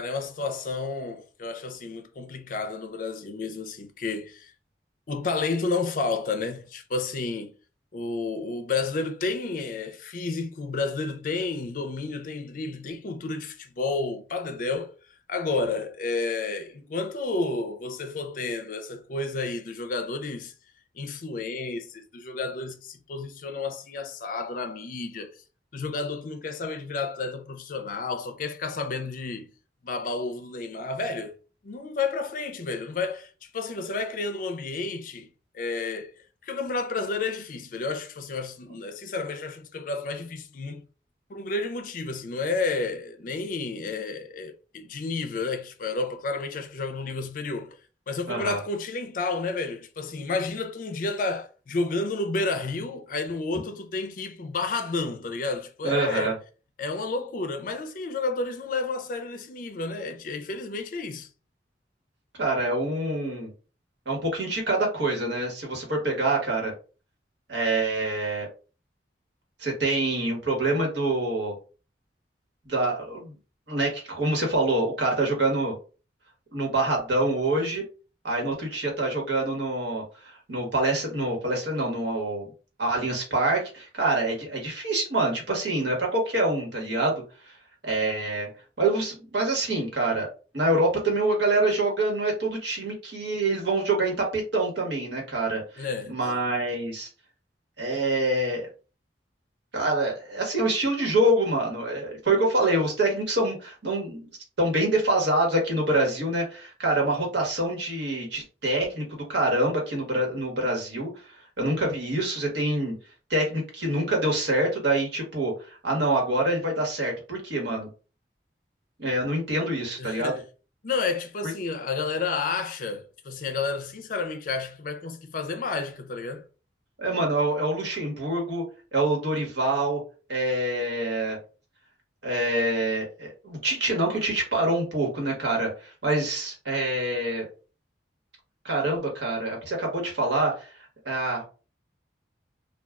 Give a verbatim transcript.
É uma situação que eu acho assim muito complicada no Brasil mesmo assim, porque o talento não falta, né? Tipo assim, o, o brasileiro tem é, físico, o brasileiro tem domínio, tem drible, tem cultura de futebol, pá dedéu. Agora, é, enquanto você for tendo essa coisa aí dos jogadores influencers, dos jogadores que se posicionam assim assado na mídia, do jogador que não quer saber de virar atleta profissional, só quer ficar sabendo de babar o ovo do Neymar, velho, não vai pra frente, velho. Não vai. Tipo assim, você vai criando um ambiente. É... Porque o Campeonato Brasileiro é difícil, velho. Eu acho, tipo assim, eu acho, sinceramente, eu acho um dos campeonatos mais difíceis do mundo por um grande motivo, assim, não é nem é, é, de nível, né? Que, tipo, a Europa claramente acho que joga num nível superior. Mas é um campeonato uhum. continental, né, velho? Tipo assim, imagina tu um dia tá jogando no Beira-Rio, aí no outro tu tem que ir pro Barradão, tá ligado? Tipo, é, uhum. é, é uma loucura. Mas assim, os jogadores não levam a sério nesse nível, né? É, infelizmente é isso. Cara, é um, é um pouquinho de cada coisa, né? Se você for pegar, cara, é, você tem o problema do, da, né, que, como você falou, o cara tá jogando no Barradão hoje, aí no outro dia tá jogando no, no Palestra, no Palestra não, no Allianz Parque. Cara, é, é difícil, mano, tipo assim, não é pra qualquer um, tá ligado? É, mas, mas assim, cara, na Europa também a galera joga, não é todo time que eles vão jogar em tapetão também, né, cara? É. Mas, é, cara, assim, o estilo de jogo, mano, é, foi o que eu falei, os técnicos são não, estão bem defasados aqui no Brasil, né? Cara, é uma rotação de, de técnico do caramba aqui no, no Brasil. Eu nunca vi isso. Você tem técnico que nunca deu certo, daí tipo, ah não, agora ele vai dar certo. Por quê, mano? É, eu não entendo isso, tá ligado? Não, é tipo assim, a galera acha, tipo assim, a galera sinceramente acha que vai conseguir fazer mágica, tá ligado? É, mano, é o, é o Luxemburgo, é o Dorival, é, é, é... o Tite não, que o Tite parou um pouco, né, cara? Mas, é... caramba, cara, é o que você acabou de falar, ah,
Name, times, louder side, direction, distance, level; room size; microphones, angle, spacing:
voice 1, 0.0-4.5 5.1-7.5 7.9-14.9 15.3-20.5 21.0-25.3 25.7-29.5 29.8-31.3 31.6-35.3 35.5-36.1 36.4-40.8 41.3-47.8 48.1-56.3 56.8-61.3 95.8-96.4 120.0-120.4 120.8-126.4, left 3 dB, 50° left, 0.4 m, -31 dB
voice 2, 48.3-48.6 55.8-56.3 62.4-63.5 64.0-66.7 67.5-68.5 69.6-71.6 72.7-73.3 73.7-75.8 76.5-77.8 78.2-82.5 82.8-87.6 87.8-88.5 88.8-90.3 90.5-97.1 97.8-98.7 99.7-104.2 104.6-112.9 113.3-117.9 119.0-120.3 127.0-128.6 128.9-130.0 130.3-131.4 132.2-137.4 138.6-140.7 141.0-141.5, right 2 dB, 90° right, 1.2 m, -26 dB
2.3 x 2.2 x 3.5 m
head